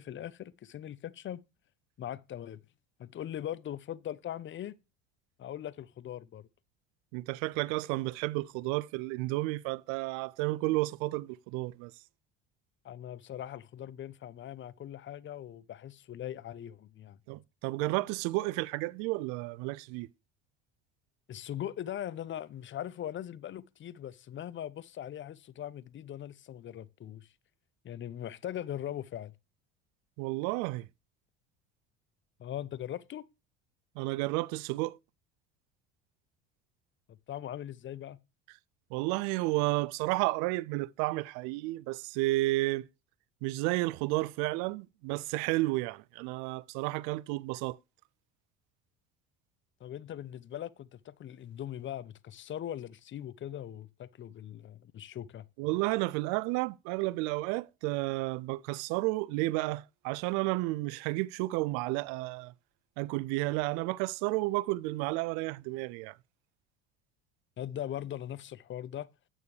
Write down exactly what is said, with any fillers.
في الاخر كيسين الكاتشب مع التوابل. هتقول لي برضو بفضل طعم ايه؟ هقول لك الخضار برضو. انت شكلك اصلا بتحب الخضار في الاندومي، فانت بتعمل كل وصفاتك بالخضار بس. انا بصراحة الخضار بينفع معايا مع كل حاجة، وبحسه لايق عليهم يعني. طب طب جربت السجق في الحاجات دي ولا مالكش فيه؟ السجق ده يعني انا مش عارف هو نازل بقاله كتير، بس مهما ابص عليه احسه طعم جديد، وانا لسه ما جربتوش. يعني محتاج اجربه فعلا. والله اه، انت جربته؟ انا جربت السجق. طب طعمه عامل ازاي بقى؟ والله هو بصراحة قريب من الطعم الحقيقي، بس مش زي الخضار فعلا، بس حلو يعني. انا بصراحة اكلته واتبسطت. طب انت بالنسبة لك كنت بتاكل الاندومي بقى بتكسره ولا بتسيبه كده وتاكله بال... بالشوكة؟ والله انا في الاغلب اغلب الاوقات آه، بكسره. ليه بقى؟ عشان انا مش هجيب شوكة ومعلقة اكل بيها، لا انا بكسره وباكل بالمعلقة واريح دماغي يعني. تصدق برضه انا نفس الحوار ده.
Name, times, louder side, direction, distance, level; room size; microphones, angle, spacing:
voice 1, 0.0-1.4 2.0-2.6 3.0-4.8 5.4-6.5 12.8-17.2 21.3-27.3 27.8-29.3 32.4-33.3 37.1-38.2 49.8-55.4 67.6-69.1, left 11 dB, 40° left, 0.8 m, -40 dB
voice 2, 7.1-11.9 17.3-20.1 30.2-30.9 34.0-35.0 38.9-42.9 43.4-47.8 55.6-62.5 63.0-66.1, right 21 dB, 70° right, 0.6 m, -32 dB
9.2 x 8.4 x 3.3 m
hypercardioid pair, 80°, 30 cm